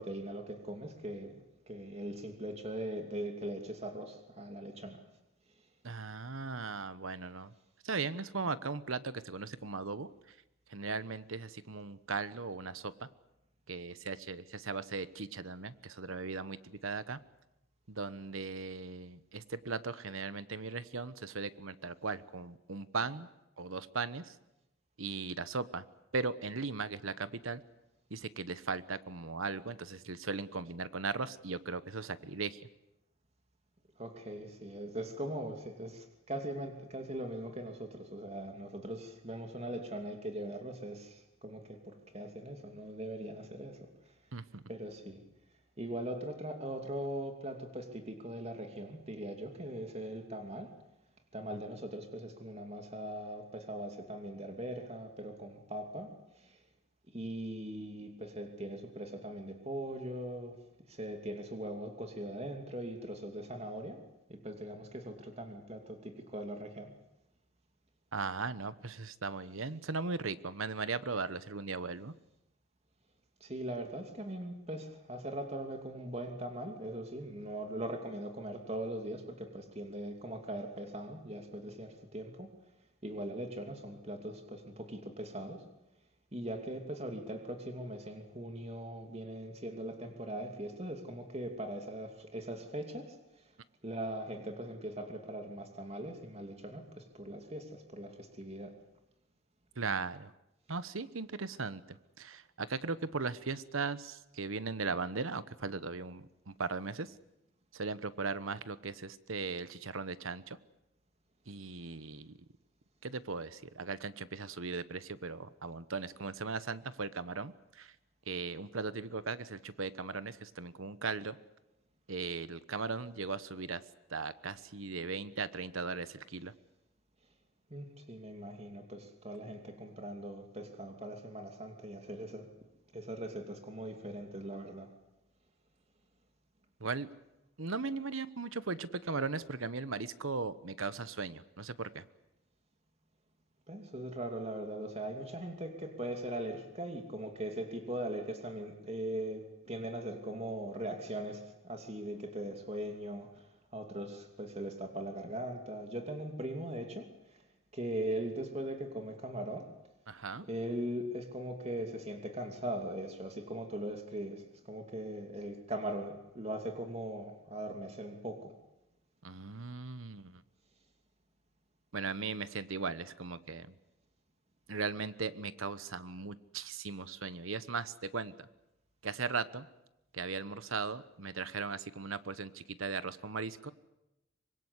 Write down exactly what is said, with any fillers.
proteína lo que comes que, que el simple hecho de, de que le eches arroz a la lechona. Ah, bueno, no. Está bien, es como acá un plato que se conoce como adobo. Generalmente es así como un caldo o una sopa que se hace, se hace a base de chicha también, que es otra bebida muy típica de acá, donde este plato generalmente en mi región se suele comer tal cual, con un pan o dos panes y la sopa. Pero en Lima, que es la capital, dice que les falta como algo, entonces le suelen combinar con arroz y yo creo que eso es sacrilegio. Ok, sí, es, es como, sí, es casi, casi lo mismo que nosotros, o sea, nosotros vemos una lechona y que lleva arroz, es como que ¿por qué hacen eso? No deberían hacer eso, Ujú. pero sí. Igual otro, tra- otro plato pues típico de la región, diría yo, que es el tamal. El tamal de nosotros pues es como una masa pues a base también de arveja, pero con papa. Y pues eh, tiene su presa también de pollo, se tiene su huevo cocido adentro y trozos de zanahoria. Y pues digamos que es otro también plato típico de la región. Ah, no, pues está muy bien, suena muy rico, me animaría a probarlo si algún día vuelvo. Sí, la verdad es que a mí pues hace rato no me como un buen tamal, eso sí, no lo recomiendo comer todos los días porque pues tiende como a caer pesado ya después de cierto tiempo. Igual la lechona son platos pues un poquito pesados. Y ya que pues ahorita el próximo mes en junio viene siendo la temporada de fiestas, es como que para esas, esas fechas la gente pues empieza a preparar más tamales y más lechona pues por las fiestas, por la festividad. Claro. Ah, sí, qué interesante. Acá creo que por las fiestas que vienen de la bandera, aunque falta todavía un, un par de meses, suelen preparar más lo que es este, el chicharrón de chancho. Y... ¿Qué te puedo decir? Acá el chancho empieza a subir de precio, pero a montones. Como en Semana Santa fue el camarón, que un plato típico acá, que es el chupe de camarones, que es también como un caldo. El camarón llegó a subir hasta casi de veinte a treinta dólares el kilo. Mm, sí, me imagino pues toda la gente comprando pescado para Semana Santa y hacer esas, esas recetas como diferentes, la verdad. Igual, no me animaría mucho por el chupe de camarones porque a mí el marisco me causa sueño. No sé por qué. Pues, eso es raro, la verdad. O sea, hay mucha gente que puede ser alérgica y como que ese tipo de alergias también eh, tienden a ser como reacciones así de que te dé sueño, a otros pues se les tapa la garganta. Yo tengo un primo, de hecho, que él después de que come camarón, Ajá. él es como que se siente cansado, de hecho, así como tú lo describes. Es como que el camarón lo hace como adormecer un poco. Mm. Bueno, a mí me siento igual, es como que realmente me causa muchísimo sueño. Y es más, te cuento que hace rato que había almorzado, me trajeron así como una porción chiquita de arroz con marisco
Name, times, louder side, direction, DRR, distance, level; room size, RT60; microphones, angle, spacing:
voice 1, 0.0-1.3 1.7-5.0 34.0-43.8 44.7-45.2 45.8-50.7 51.3-56.6 57.1-60.6 60.9-64.0 64.3-66.9 73.4-82.5 83.0-85.6 86.3-93.2 93.8-98.7 127.7-132.5 132.9-134.9 143.7-157.4 157.7-159.7 160.4-168.5, right 1 dB, 30° right, 5 dB, 2.7 m, -40 dB
voice 2, 5.8-7.5 7.8-10.1 10.7-12.9 13.7-17.2 17.9-23.3 23.6-24.3 25.0-25.8 26.1-27.6 28.1-32.6 44.3-44.6 68.1-72.1 99.8-100.3 100.7-107.1 107.7-110.6 111.5-112.3 113.0-117.9 118.3-121.4 122.1-123.8 124.1-126.5 136.8-137.1 137.6-142.0 152.1-152.2 160.1-160.5 169.2-170.4 171.9-173.7 174.7-178.3 179.0-179.7 180.1-183.7, right 4 dB, 85° right, 15 dB, 1.1 m, -38 dB
25.0 x 22.0 x 8.2 m, 0.92 s
head